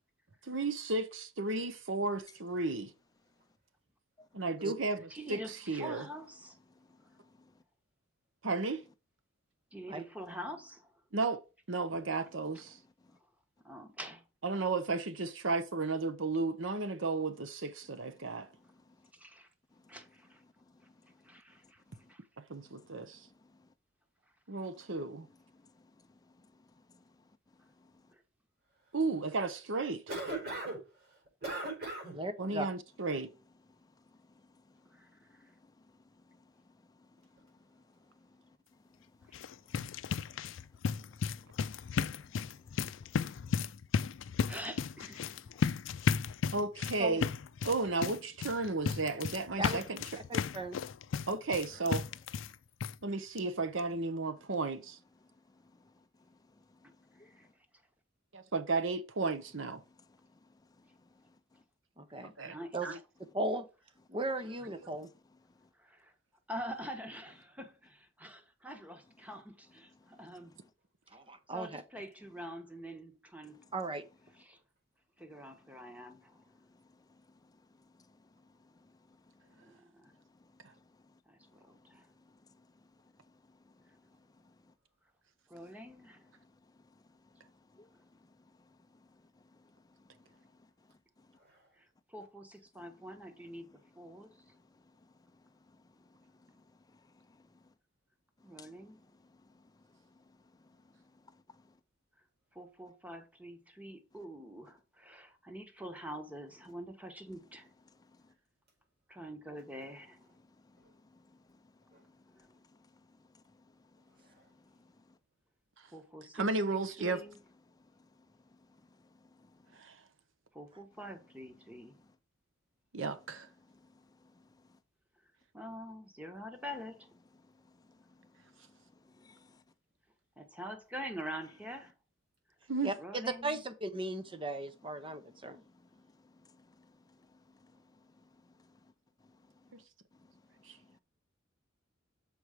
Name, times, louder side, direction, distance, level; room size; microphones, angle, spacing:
voice 1, 0.5-2.9 4.3-6.0 8.4-8.8 11.1-11.4 11.7-12.8 14.4-18.5 22.4-23.2 24.5-25.3 28.9-30.0 32.4-33.3 46.5-47.3 47.6-50.2 51.3-52.0 53.0-55.0 58.3-59.8 62.4-62.5 62.8-63.0 116.3-117.2 119.8-119.9 122.9-123.5 132.7-132.9 140.7-140.8, right 3 dB, 80° right, 1.0 m, -34 dB
voice 2, 5.1-6.6 9.7-10.9 11.9-12.0 13.6-14.2 19.1-19.5 19.9-20.4 21.2-21.8 22.1-22.2 24.5-24.7 28.1-28.2 34.9-35.5 39.2-39.4 44.5-45.7 57.2-57.5 62.1-63.0 65.8-66.1 66.5-70.6 71.5-73.7 74.4-74.6 75.2-76.4 79.6-80.1 81.3-82.1 85.5-86.2 91.8-94.3 98.4-99.0 102.5-107.7 109.1-110.3 115.9-117.4 120.5-122.0 125.5-127.1 130.4-131.9 133.0-133.6, equal, 10° right, 1.2 m, -46 dB
voice 3, 18.6-19.0 20.7-20.8 22.0-22.1 22.7-22.8 23.4-23.7 25.5-25.9 26.4-26.5 26.9-27.0 27.8-27.9 34.7-35.2 35.4-35.9 36.3-36.4 37.0-37.1 37.3-37.8 38.2-38.4 39.7-40.2 40.5-40.7 41.4-43.0 43.3-43.6 45.6-45.7 55.5-55.9 56.3-56.4 56.7-57.4 60.1-60.2 60.8-60.9 70.0-70.2 76.1-76.4 77.1-77.5 77.9-78.1 78.8-79.2 79.6-79.7 81.1-81.2 81.6-81.8 84.4-84.5 87.7-87.9 89.6-89.7 90.0-90.1 95.0-95.1 96.1-96.2 96.5-96.6 96.9-97.0 97.3-97.4 98.6-98.8 99.2-99.6 100.2-100.4 100.6-100.8 101.3-101.6 110.6-110.8 111.1-111.4 112.0-112.1 113.1-113.4 113.9-114.0 114.8-114.9 119.4-119.8 123.8-124.0 127.9-128.2 129.1-129.6 135.6-137.8 139.6-139.7 140.2-140.3 140.7-140.9, left 3 dB, 20° left, 0.5 m, -64 dB
voice 4, 30.1-32.2 51.7-51.9 91.4-91.7 110.8-110.9 111.9-112.0 114.2-114.5, right 2 dB, 55° right, 4.9 m, -40 dB
voice 5, 32.2-32.7 47.0-47.2 49.6-49.8 50.3-50.8 62.0-62.3 62.7-62.9 63.3-63.7 64.1-65.1 71.1-71.8 73.7-74.0 132.8-135.6, right 2 dB, 25° right, 0.8 m, -36 dB
sound 1, 39.2-52.6 52.8-52.9 53.4-53.5 53.8-53.9, left 6 dB, 75° left, 0.4 m, -35 dB
7.1 x 4.7 x 5.0 m
head